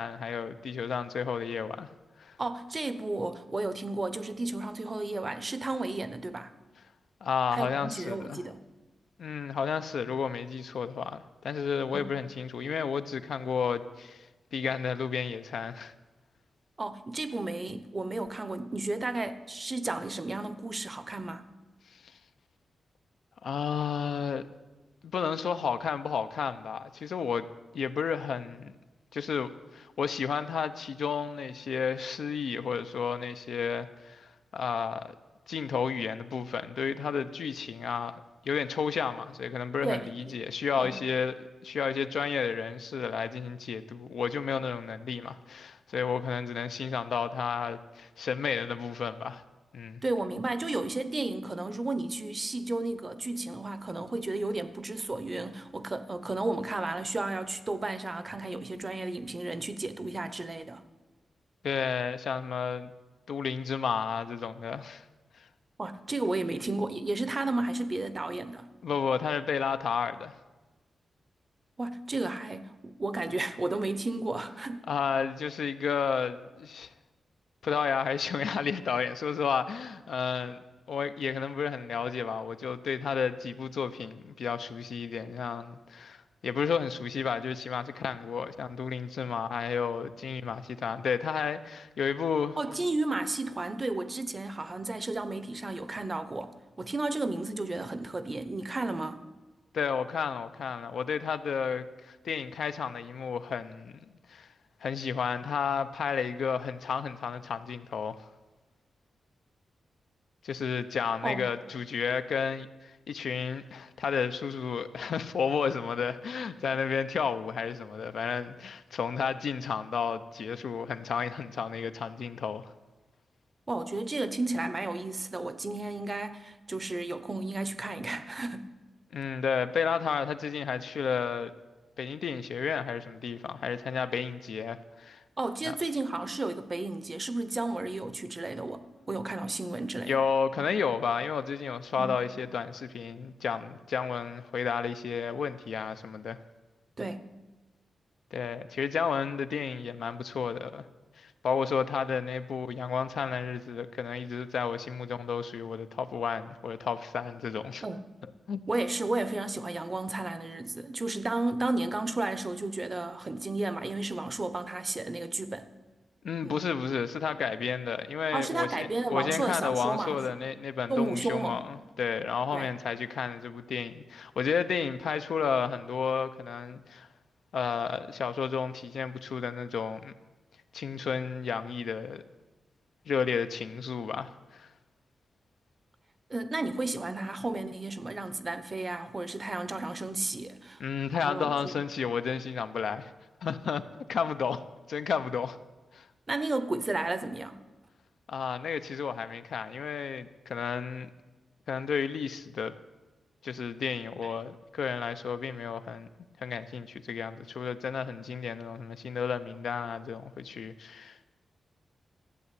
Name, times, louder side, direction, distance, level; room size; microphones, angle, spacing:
voice 1, 0.0-1.9 2.2-2.4 7.2-8.4 9.2-14.3 14.5-15.9 22.0-22.1 23.4-24.4 25.0-27.5 27.7-28.7 29.1-35.1 35.5-49.4 49.7-50.0 61.6-62.9 63.3-65.0 65.4-65.5 68.8-70.3 74.9-76.9 77.6-92.6 99.7-103.9 104.3-104.5 104.8-108.3 110.4-122.7 129.1-131.5 132.0-135.2 140.1-146.4 148.3-150.8 151.2-157.8 158.5-158.6 166.2-177.1 177.5-180.1 180.7-182.2 183.1-184.7 190.8-193.1 193.4-194.6 194.9-195.6 195.9-196.1 198.3-201.1 201.7-202.8 203.4-206.1 206.4-211.2, left 6 dB, 75° left, 0.6 m, -32 dB
voice 2, 2.4-6.5 7.5-8.6 11.9-12.1 16.8-21.4 39.8-40.3 40.8-40.9 50.0-60.8 65.8-68.7 71.8-74.9 92.6-99.2 111.2-111.5 123.7-128.7 135.4-140.2 140.6-140.7 142.0-142.2 147.0-147.3 157.8-158.0 158.7-165.7 166.4-166.6 168.3-170.2 170.9-171.6 172.5-172.7 186.3-190.8 191.2-191.8 196.3-197.6 204.2-204.3, right 2 dB, 25° right, 0.8 m, -33 dB
13.5 x 8.1 x 8.3 m
wide cardioid pair, 140°, 0 cm